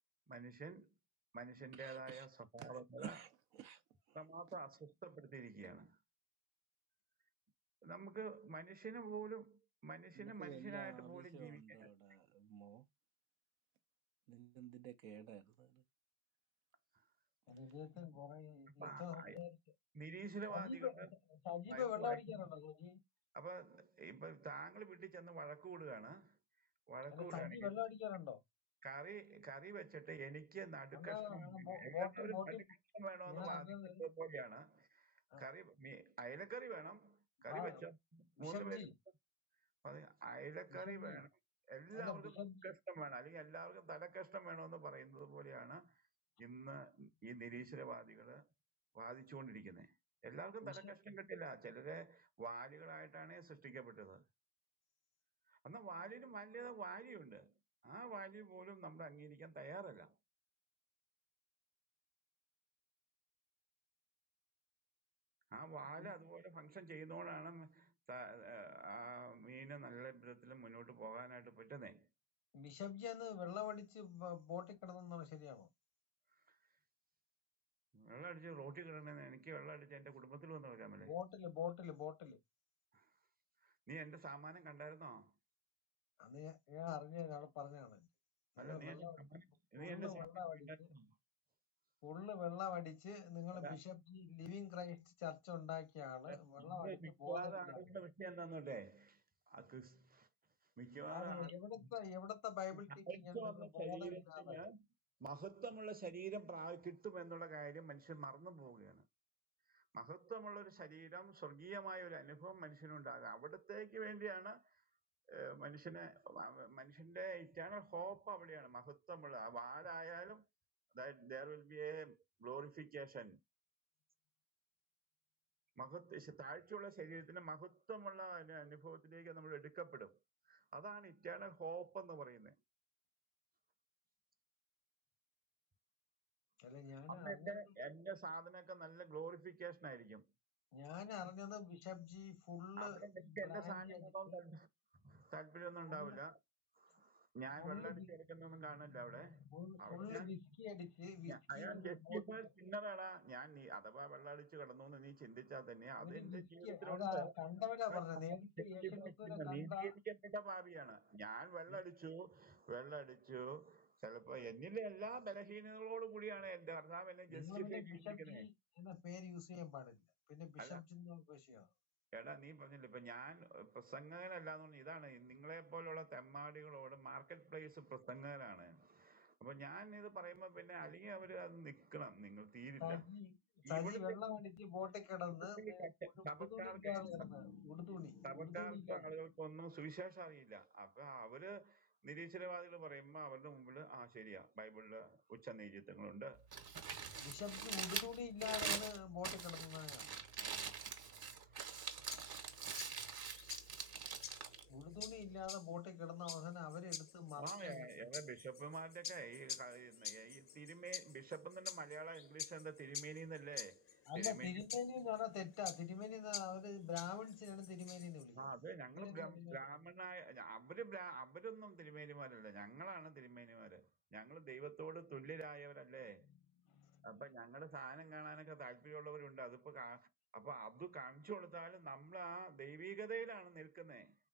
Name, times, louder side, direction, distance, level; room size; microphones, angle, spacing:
voice 1, 0.3-0.9 1.3-3.2 4.1-6.0 7.8-11.9 18.0-18.2 18.8-19.4 19.9-21.1 21.7-22.5 23.3-26.4 26.9-27.7 28.8-32.6 32.9-33.7 34.0-38.9 39.8-41.3 41.7-45.9 46.4-48.5 48.9-49.9 50.2-54.2 55.5-57.5 57.8-60.1 65.5-72.1 76.5-76.6 77.9-81.1 82.9-83.1 83.6-85.3 88.6-89.5 89.7-90.3 90.6-91.1 93.6-93.8 96.2-99.2 99.5-100.3 100.8-101.5 103.1-104.8 105.2-109.0 109.7-114.8 115.3-120.4 120.9-123.4 125.8-130.2 130.5-132.6 137.1-140.2 142.8-144.7 145.0-146.4 146.8-149.4 149.8-150.3 151.2-157.3 157.9-158.5 158.8-168.5 170.6-170.8 172.1-183.0 183.6-184.4 185.6-187.0 188.2-196.5 200.7-201.9 207.4-213.8 214.2-214.5 218.3-226.3 227.0-230.1 230.3-234.1, right 4 dB, 20° right, 0.5 m, -49 dB
voice 2, 1.7-2.3 2.6-3.8 4.1-4.2 10.2-12.8 14.3-15.8 17.5-17.6, right 10 dB, 85° right, 0.6 m, -54 dB
voice 3, 17.5-19.5 20.5-20.9 21.3-23.0 27.1-28.4 30.9-32.6 33.3-34.0 35.3-35.4 37.5-37.8 38.4-38.9 40.9-41.2 41.9-42.7 50.6-50.9 66.0-66.1 72.5-75.7 81.0-82.4 86.2-88.1 88.6-89.2 89.8-90.9 92.0-97.8 101.1-104.6 136.6-137.6 140.7-143.1 143.4-144.4 145.9-146.2 147.6-148.1 149.5-152.2 156.0-159.9 161.7-161.8 167.3-170.0 170.3-171.7 182.8-183.4 183.7-185.9 186.4-189.0 197.2-200.1 204.7-208.1 214.1-218.5 218.9-219.6 226.7-226.9, left 8 dB, 80° left, 0.7 m, -46 dB
Crumpling crinkling, 196.4-205.5, right 6 dB, 50° right, 0.9 m, -45 dB
sound 1, 201.8-218.2, left 8 dB, 30° left, 0.4 m, -50 dB
3.3 x 2.5 x 2.4 m
hypercardioid pair, 45°, 46 cm